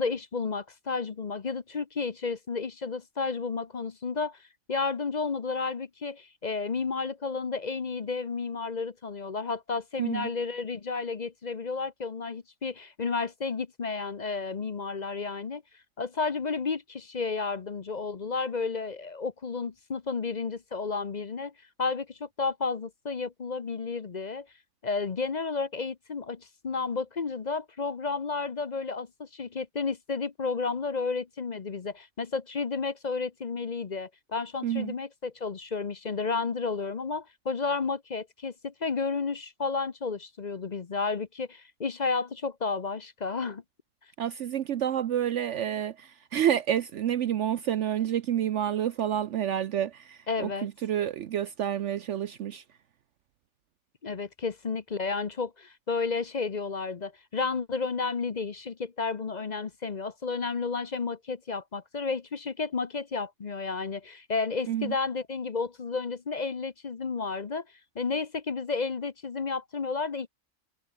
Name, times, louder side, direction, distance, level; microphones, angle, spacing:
voice 1, 0.0-15.6 16.0-21.5 21.8-24.5 24.8-43.6 50.3-50.7 54.0-67.7 67.9-70.3, left 4 dB, 40° left, 0.8 m, -32 dB
voice 2, 10.0-10.3 34.6-34.9 44.2-52.6 64.7-64.9, right 10 dB, 65° right, 0.9 m, -29 dB
omnidirectional pair, 1.4 m